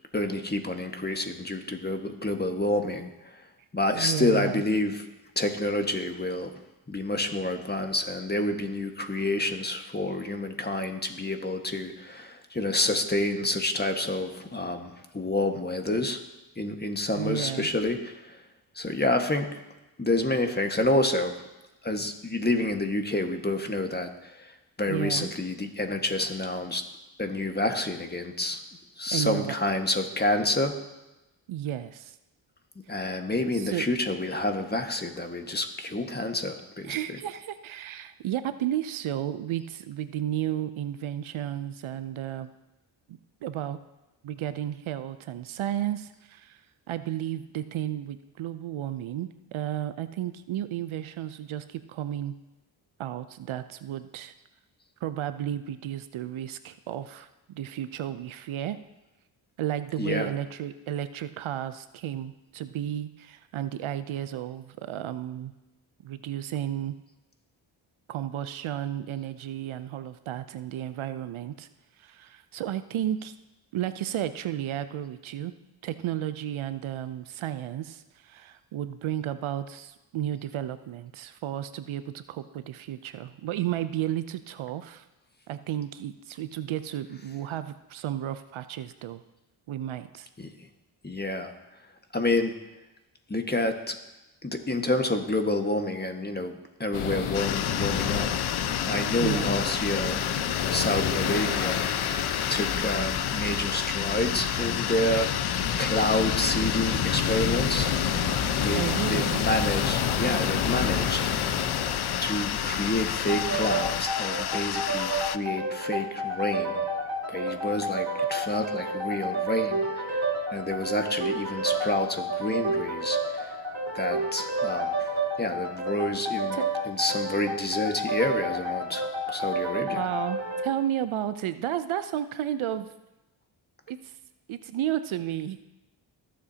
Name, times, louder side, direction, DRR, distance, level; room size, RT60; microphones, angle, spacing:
voice 1, 0.1-3.4 3.7-5.0 5.3-6.5 6.9-16.2 16.6-18.0 18.2-18.4 18.7-19.6 20.0-21.3 21.8-26.8 27.2-28.6 29.0-30.8 32.9-37.2 60.0-60.3 90.4-90.5 91.0-91.5 92.1-92.5 93.3-94.0 94.4-98.3 98.8-100.2 100.7-108.0 108.2-111.7 112.2-116.8 117.3-123.6 123.9-125.1 125.4-130.0, left 1 dB, 20° left, 5 dB, 1.5 m, -29 dB
voice 2, 3.9-4.6 17.1-17.7 24.8-25.3 29.1-29.5 31.5-32.2 33.5-33.9 36.8-42.5 43.1-43.8 44.2-46.6 46.9-52.3 53.0-54.3 55.0-58.8 59.6-65.5 66.0-67.0 68.1-71.7 72.0-73.3 73.7-75.5 75.8-85.0 85.5-89.2 89.7-90.3 99.2-99.6 108.7-109.4 126.5-126.7 129.8-132.9 133.9-134.1 134.5-135.6, right 11 dB, 70° right, 12 dB, 0.7 m, -33 dB
sound 1, 96.9-114.0, left 7 dB, 75° left, 1.1 m, -29 dB
sound 2, 97.3-115.4, left 12 dB, 55° left, 0.5 m, -32 dB
sound 3, 113.3-130.7, right 1 dB, 45° right, 3.3 m, -30 dB
21.0 x 7.4 x 2.9 m, 0.99 s
supercardioid pair, 45°, 50 cm